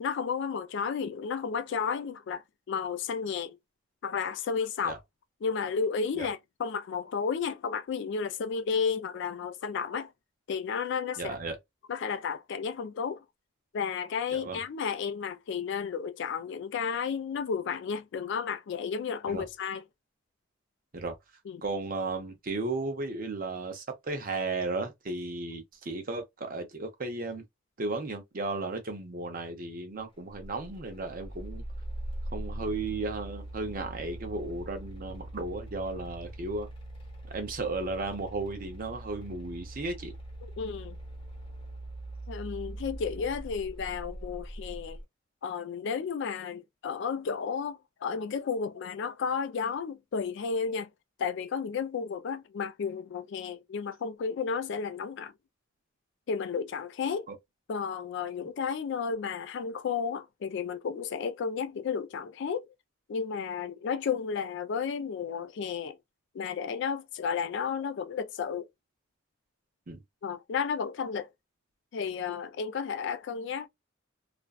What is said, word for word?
nó không có quá màu chói, ví dụ nó không quá chói, hoặc là màu xanh nhạt, hoặc là sơ mi sọc. Dạ. Nhưng mà lưu ý là Dạ. không mặc màu tối nha, không mặc ví dụ như là sơ mi đen hoặc là màu xanh đậm ấy, thì nó nó nó sẽ Dạ. Dạ. có thể là tạo cảm giác không tốt. Và cái Dạ vâng. áo mà em mặc thì nên lựa chọn những cái nó vừa vặn nha, đừng có mặc dạng giống như là Dạ rồi. oversize. Dạ rồi. Ừ. Còn ờ, kiểu ví dụ như là sắp tới hè rồi đó, thì chị có, có chị có cái um, tư vấn gì không? Do là nói chung mùa này thì nó cũng hơi nóng nên là em cũng không hơi ờ, hơi ngại cái vụ ra ờ, mặc đồ á, do là kiểu ờ, em sợ là ra mồ hôi thì nó hơi mùi xía chị. Ừ. Ừm, theo chị á, thì vào mùa hè ờ, nếu như mà ở chỗ ở những cái khu vực mà nó có gió, tùy theo nha, tại vì có những cái khu vực á mặc dù mùa hè nhưng mà không khí của nó sẽ là nóng ẩm thì mình lựa chọn khác. Ờ, Còn ờ, những cái nơi mà hanh khô á, thì thì mình cũng sẽ cân nhắc những cái lựa chọn khác. Nhưng mà nói chung là với mùa hè mà để nó gọi là nó nó vẫn lịch sự, ừ. ờ, nó nó vẫn thanh lịch thì ờ, em có thể cân nhắc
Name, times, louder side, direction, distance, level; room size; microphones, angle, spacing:
voice 1, 0.0-3.6 4.0-5.0 5.4-10.1 10.5-11.4 11.9-13.2 13.7-19.8 21.5-21.6 40.4-41.0 42.3-45.0 45.4-50.9 51.2-55.3 56.3-57.3 57.7-62.7 63.1-66.0 66.3-68.7 70.2-71.3 71.9-73.7, left 6 dB, 60° left, 0.3 m, -32 dB
voice 2, 11.2-11.6 14.3-14.6 19.3-19.4 20.9-21.1 21.6-27.4 27.8-31.6 32.3-36.7 37.3-40.1 57.3-57.4 69.9-70.0, right 3 dB, 45° right, 0.7 m, -35 dB
sound 1, 30.3-45.0, right 1 dB, 25° left, 0.8 m, -42 dB
2.5 x 2.2 x 2.3 m
head